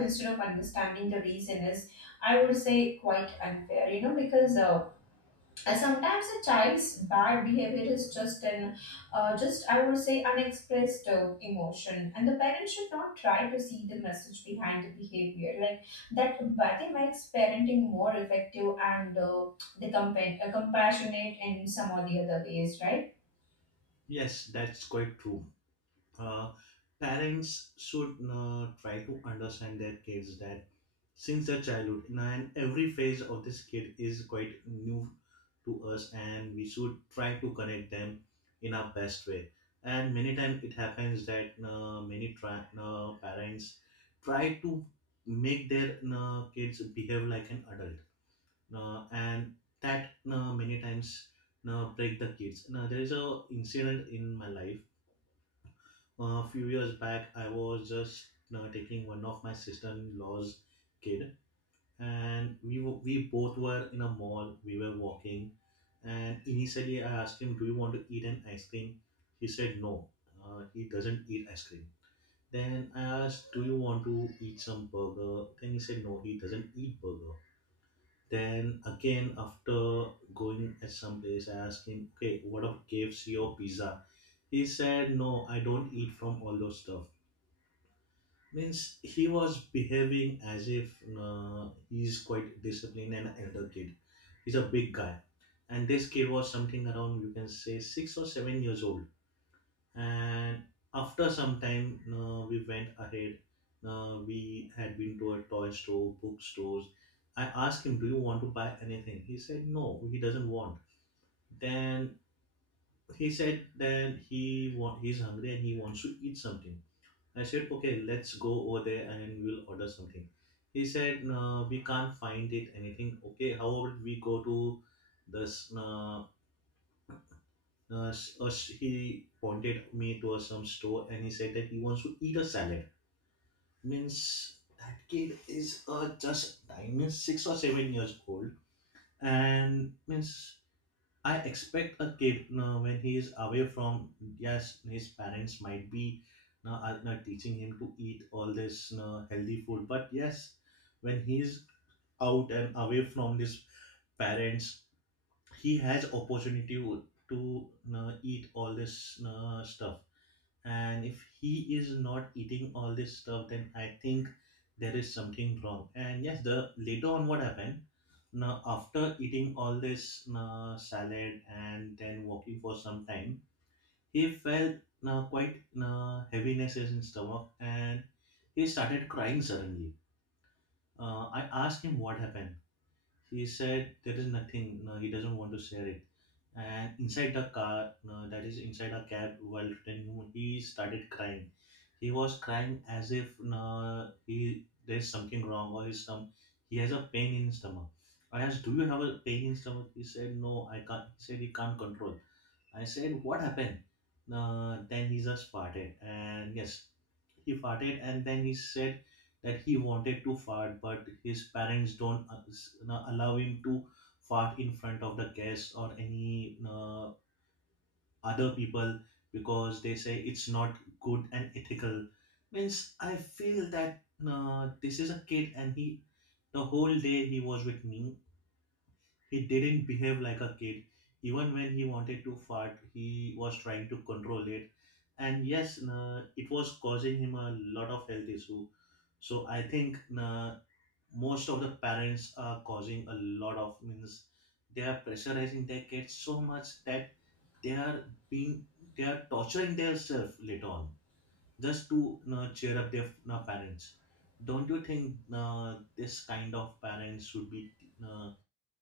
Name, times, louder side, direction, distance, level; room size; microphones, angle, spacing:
voice 1, 0.0-4.9 5.6-23.1, left 3 dB, 75° left, 1.4 m, -30 dB
voice 2, 24.1-25.5 26.1-26.7 27.0-30.6 31.2-35.1 35.7-38.1 38.6-39.4 39.8-43.7 44.2-44.9 45.3-48.0 48.7-49.5 49.8-51.2 51.6-54.8 55.8-58.2 58.5-60.5 61.0-61.3 62.0-65.5 66.0-68.9 69.4-70.0 70.3-71.9 72.5-77.3 78.3-87.0 88.5-95.2 95.7-99.0 99.9-100.6 100.9-103.4 103.8-106.9 107.4-110.7 111.6-112.1 113.1-116.8 117.3-120.3 120.7-124.8 125.3-126.2 127.1-127.2 127.9-132.8 133.8-134.5 134.8-138.5 139.2-140.5 141.2-150.5 151.0-151.6 152.2-154.8 155.5-160.0 160.6-164.3 164.8-167.8 168.3-173.4 174.1-178.1 178.6-179.9 181.0-182.5 183.3-186.0 186.5-194.6 194.8-196.2 196.7-197.8 198.3-202.2 202.7-203.8 204.3-206.8 207.5-209.0 209.4-217.1 218.2-219.0 219.3-222.0 222.5-226.0 226.5-228.2 229.3-230.8 231.2-234.6 235.2-238.6 239.2-240.6 241.1-244.2 244.7-247.1 247.6-250.9 251.6-253.9 254.4-257.7 258.0-258.3, equal, 40° left, 1.1 m, -36 dB
2.6 x 2.2 x 2.2 m
hypercardioid pair, 50°, 39 cm